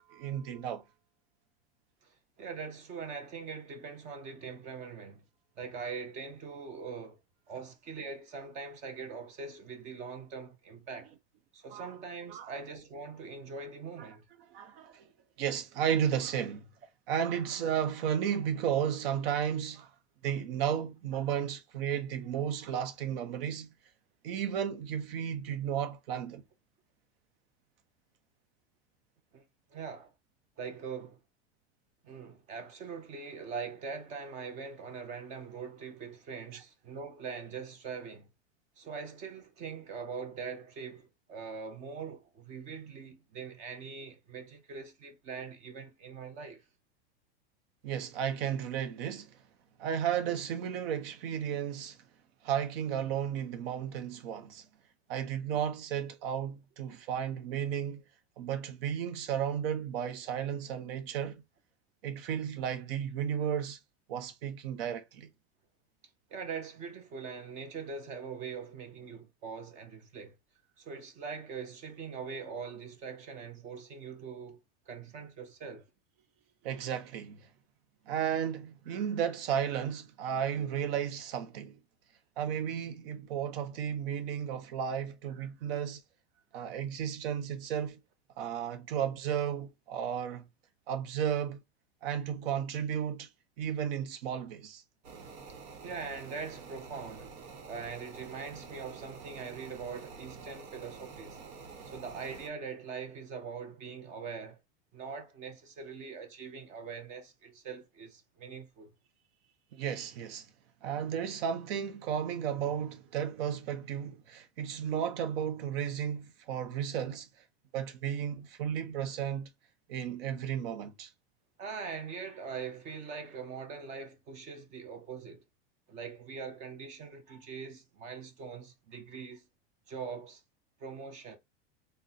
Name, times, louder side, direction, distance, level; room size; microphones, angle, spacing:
voice 1, 0.1-0.8 11.7-12.0 12.3-12.5 14.0-14.1 14.5-15.1 15.4-16.7 17.1-19.9 20.2-23.7 24.2-26.4 36.5-36.6 47.8-49.4 49.8-52.0 52.4-54.7 55.1-58.0 58.4-61.4 62.0-63.8 64.1-65.3 76.6-77.5 78.1-81.8 82.4-86.0 86.5-88.0 88.4-90.5 90.9-91.6 92.0-93.3 93.6-94.8 109.7-110.5 110.8-117.3 117.7-119.5 119.9-121.1, right 9 dB, 60° right, 0.7 m, -33 dB
voice 2, 2.0-5.2 5.6-7.2 7.5-11.1 11.5-14.3 29.3-29.4 29.7-30.1 30.6-31.2 32.0-38.3 38.8-46.7 66.3-70.3 70.8-74.6 74.9-75.8 95.8-97.3 97.7-101.4 101.8-104.6 104.9-108.9 121.6-125.4 125.9-129.5 129.9-130.4 130.8-131.4, right 5 dB, 25° right, 0.4 m, -42 dB
sound 1, 95.0-102.5, right 5 dB, 85° right, 1.0 m, -48 dB
3.8 x 2.1 x 2.7 m
supercardioid pair, 155°, 32 cm